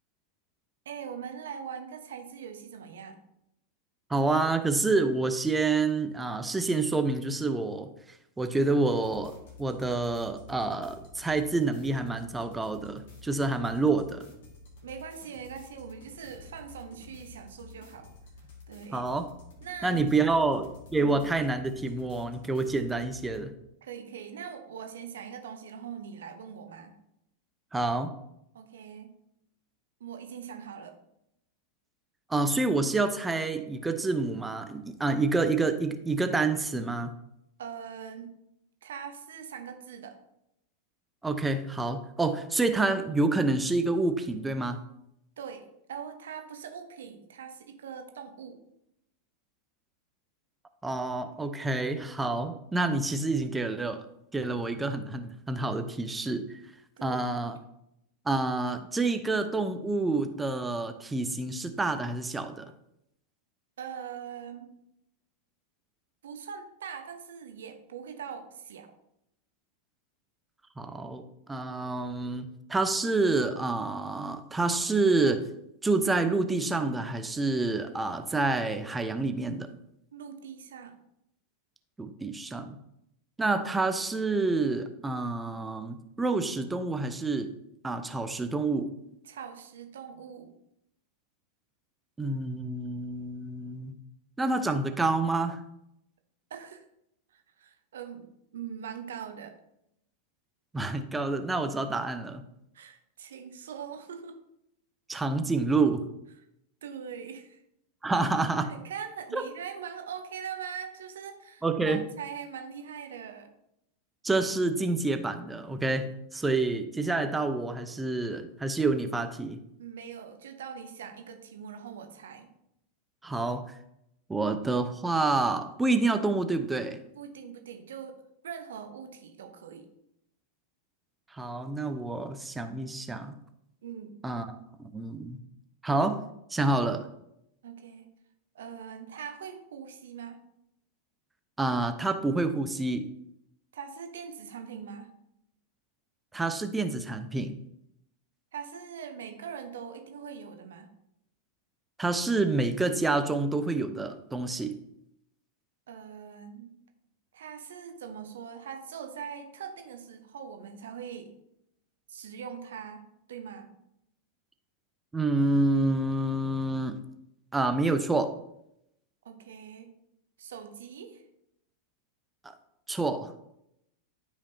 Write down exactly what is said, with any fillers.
哎，我们来玩个猜字游戏怎么样？好啊，可是我先啊、事先说明，就是我我觉得我我的呃猜字能力还蛮糟糕的，就是还蛮弱的。没关系，没关系，我们就是放松去享受就好。对，好，那你不那要给我太难的题目哦，你给我简单一些的。可以可以，那我先想一个东西，然后你来问我嘛。好，OK，我已经想好了。啊、所以我是要猜一个字母吗？一啊、一个一个一个一个单词吗呃，它是三个字的。？OK，好哦，所以它有可能是一个物品，对吗？对，然后它不是物品，它是一个动物。哦，OK，好，那你其实已经给了给了我一个很很很好的提示，对，呃呃，这一个动物的体型是大的还是小的？呃，不算大，但是也不会到小。好，嗯，它是啊、呃它是住在陆地上的还是啊、呃在海洋里面的？陆地上。陆地上。那它是嗯肉食动物还是啊、草食动物？草食动物。嗯，那它长得高吗？嗯嗯，蛮高的。蛮高的。那我知道答案了，请说。长颈鹿。对，哈哈你哈。看你还蛮 OK 的吗？就是乱 OK，猜还蛮厉害的。这是进阶版的。OK，所以接下来到我还是还是由你发题。没有，就到你想一个题目，然后我猜。好，我的话不一定要动物，对不对？不一定不一定，就任何物体都可以。好，那我想一想嗯啊，嗯，好，想好了，OK，呃，它会呼吸吗？啊，它不会呼吸，它是电子产品吗？它是电子产品。它是每个人都一定会有的吗？它是每个家中都会有的东西。呃，它是怎么说？它只有在特定的时候我们才会使用它，对吗？嗯，啊，没有错，OK，手机。错，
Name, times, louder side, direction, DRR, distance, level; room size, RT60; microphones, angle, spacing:
voice 1, 0.8-3.2 14.8-18.1 18.7-19.1 19.6-21.2 23.8-26.9 28.5-29.1 30.0-30.9 37.6-38.4 38.8-40.2 45.4-48.6 57.0-57.2 63.8-64.7 66.2-68.9 80.1-81.0 89.2-90.5 96.5-96.8 97.3-98.3 98.5-99.5 102.7-104.4 106.8-107.6 108.1-108.3 108.7-113.5 119.8-122.5 127.1-129.9 133.8-134.2 137.6-138.1 138.5-140.4 143.7-145.1 148.5-150.9 155.9-156.7 157.3-161.3 162.1-163.7 169.2-169.9 170.4-171.2, right 7 dB, 60° right, 6 dB, 1.0 m, -42 dB
voice 2, 4.1-7.9 8.4-14.3 18.9-19.3 19.8-20.7 20.9-23.5 27.7-28.1 32.3-37.1 41.2-44.8 50.8-54.1 54.3-56.5 57.0-57.6 58.3-62.7 70.8-75.4 75.8-79.7 82.0-82.8 83.4-87.5 87.8-88.9 92.2-93.9 94.4-95.6 100.7-102.4 105.1-106.0 108.0-108.7 109.3-109.5 111.6-112.0 114.2-119.6 123.2-123.6 124.3-127.0 131.3-133.4 134.2-134.5 134.8-135.4 135.8-136.2 136.5-137.1 141.6-143.1 146.3-147.5 152.0-154.8 165.1-167.0 167.5-168.3 172.4-172.5 172.9-173.3, right 3 dB, 10° right, 8 dB, 0.7 m, -28 dB
sound 1, 9.0-23.5, left 3 dB, 55° left, 2.0 m, -51 dB
12.5 x 5.1 x 2.8 m, 0.80 s
figure-of-eight pair, 90°, 0 cm